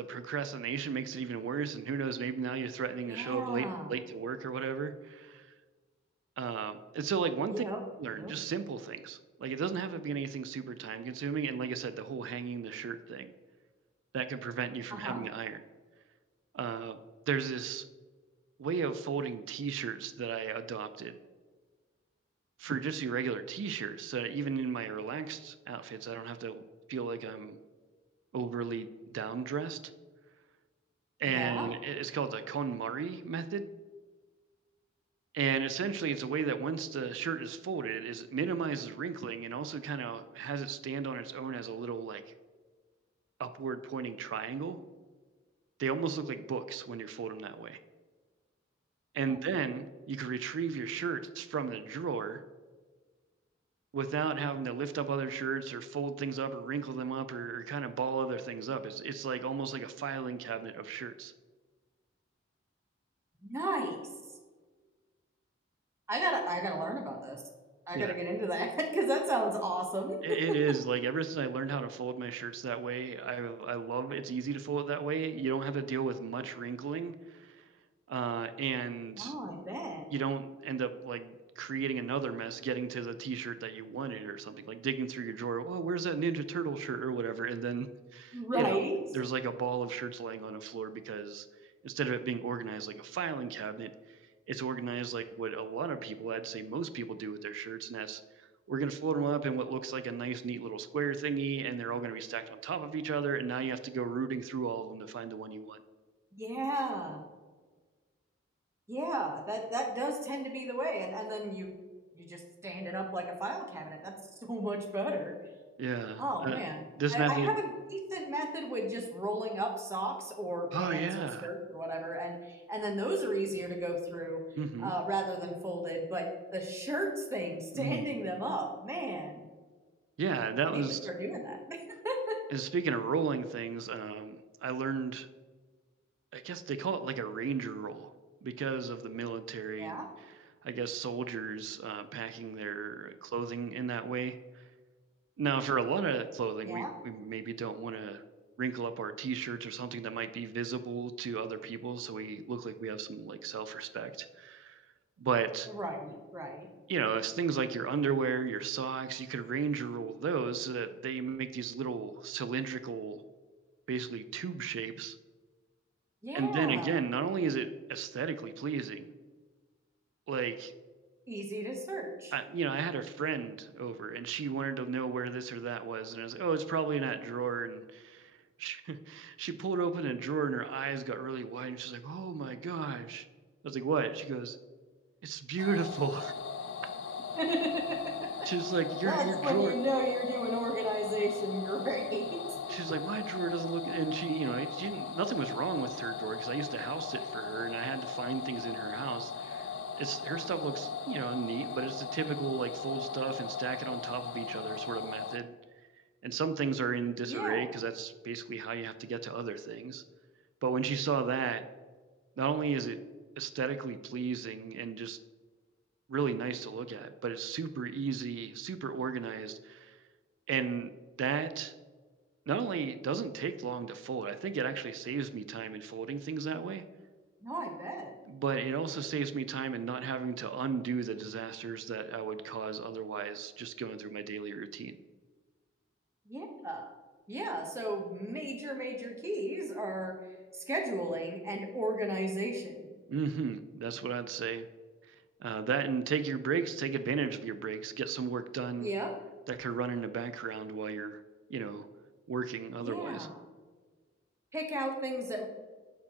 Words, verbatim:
the procrastination makes it even worse, and who knows, maybe now you're threatening to show up late Yeah. late to work or whatever. Um, and so, like, one thing Yep, I learned, yep. just simple things. Like, it doesn't have to be anything super time consuming, and like I said, the whole hanging the shirt thing, that could prevent you from having Uh-huh. to iron. Uh, there's this way of folding T-shirts that I adopted for just your regular T-shirts, so even in my relaxed outfits, I don't have to feel like I'm overly down dressed. And Yeah. it it's called the KonMari method. And essentially, it's a way that once the shirt is folded, is it minimizes wrinkling and also kind of has it stand on its own as a little like upward pointing triangle. They almost look like books when you fold them that way. And then you can retrieve your shirts from the drawer without having to lift up other shirts or fold things up or wrinkle them up or, or kind of ball other things up. It's it's like almost like a filing cabinet of shirts. Nice. I gotta I gotta learn about this. I Yeah. gotta get into that because that sounds awesome. It it is, like, ever since I learned how to fold my shirts that way, I I love it's easy to fold it that way. You don't have to deal with much wrinkling, uh, and Oh, I bet. you don't end up, like, creating another mess getting to the T-shirt that you wanted or something, like digging through your drawer, "Oh, where's that Ninja Turtle shirt?" or whatever, and then, you know, Right? there's, like, a ball of shirts laying on the floor because instead of it being organized like a filing cabinet, it's organized like what a lot of people, I'd say most people do with their shirts, and that's we're gonna fold them up in what looks like a nice, neat little square thingy, and they're all gonna be stacked on top of each other, and now you have to go rooting through all of them to find the one you want. Yeah. Yeah, that that does tend to be the way, and and then you you just stand it up like a file cabinet. That's so much better. Yeah, Oh, uh, man. this I I have method a decent method with just rolling up socks or Oh, pants or yeah. skirts or whatever, and and then those are easier to go through, uh, Mhm, rather than folded, but the shirts thing, mhm. standing them up, man, Yeah, I that need to was start doing that. and speaking of rolling things, um, I learned I guess they call it like a ranger roll because of the military and Yeah? I guess soldiers, uh, packing their clothing in that way. Now, for a lot of clothing, we Yeah? we maybe don't wanna wrinkle up our T-shirts or something that might be visible to other people, so we look like we have some, like, self-respect. But, Right, right. you know, it's things like your underwear, your socks, you could arrange or roll those so that they make these little cylindrical, basically tube shapes. And then Yeah. again, not only is it aesthetically pleasing, like, Easy to search. I you know, I had a friend over and she wanted to know where this or that was, and I was like, "Oh, it's probably in that drawer," and she she pulled open a drawer and her eyes got really wide and she's like, "Oh my gosh." I was like, "What?" She goes, "It's beautiful." She's like, "Your your That's when you drawer." know you're doing organization great. She's like, "My drawer doesn't look," and she, you know, she didn't nothing was wrong with her drawer because I used to house sit for her and I had to find things in her house. It's her stuff looks, you know, neat, but it's the typical like fold stuff and stack it on top of each other sort of method. And some things are in disarray Yeah. because that's basically how you have to get to other things. But when she saw that, not only is it aesthetically pleasing and just really nice to look at, but it's super easy, super organized, and that not only doesn't take long to fold, I think it actually saves me time in folding things that way, No, I bet. but it also saves me time in not having to undo the disasters that I would cause otherwise just going through my daily routine. Yeah. Yeah, so major, major keys are scheduling and organization. Mhm, that's what I'd say. Uh, that and take your breaks, take advantage of your breaks, get some work done Yep. that could run in the background while you're, you know, working otherwise. Yeah. Pick out things that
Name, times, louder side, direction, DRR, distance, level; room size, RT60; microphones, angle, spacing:
voice 1, 0.0-5.5 6.4-7.6 8.0-13.3 14.1-15.6 16.5-17.0 17.3-17.9 18.6-21.2 22.6-26.6 26.9-27.6 28.3-29.8 31.2-33.7 35.3-42.3 43.4-44.8 45.8-47.8 49.1-52.4 53.9-61.3 67.9-68.1 70.2-77.7 78.1-79.3 80.1-88.8 89.1-91.5 91.8-94.2 94.5-105.8 115.8-116.6 117.0-117.5 120.7-121.5 124.6-124.9 127.7-128.2 130.2-131.0 132.5-135.3 136.3-138.1 138.4-144.6 145.4-148.2 148.6-154.8 155.2-155.7 156.9-163.2 163.9-165.2 166.3-169.1 170.3-170.7 172.3-178.3 178.6-183.3 183.6-184.6 185.2-186.3 188.5-189.7 192.7-199.7 200.0-205.5 206.2-210.0 210.6-211.6 212.4-213.0 213.4-215.2 216.1-220.0 220.5-220.9 221.2-221.7 222.5-226.8 228.3-235.0 243.1-244.7 245.1-248.9 249.5-251.2 251.5-251.9 252.3-253.3, right 6 dB, 75° right, 11 dB, 0.3 m, -34 dB
voice 2, 3.1-3.9 7.5-7.8 8.1-8.3 14.9-15.2 31.3-31.7 63.4-64.0 66.1-67.4 67.9-70.6 79.2-80.1 88.3-89.0 106.3-107.2 108.9-111.7 112.1-114.1 114.4-115.4 116.2-116.8 117.1-124.4 124.8-129.5 130.7-132.4 139.8-140.1 146.6-146.9 155.7-156.7 166.2-167.0 171.3-172.3 187.3-188.3 189.0-192.4 192.7-192.8 207.2-207.7 227.4-228.1 236.3-236.9 237.3-240.2 240.5-242.9 248.8-249.1 252.8-253.4 254.5-255.5, right 1 dB, 15° right, 2 dB, 0.9 m, -34 dB
sound 1, 185.6-205.4, left 6 dB, 75° left, 0.4 m, -38 dB
11.5 x 4.4 x 2.8 m, 1.4 s
head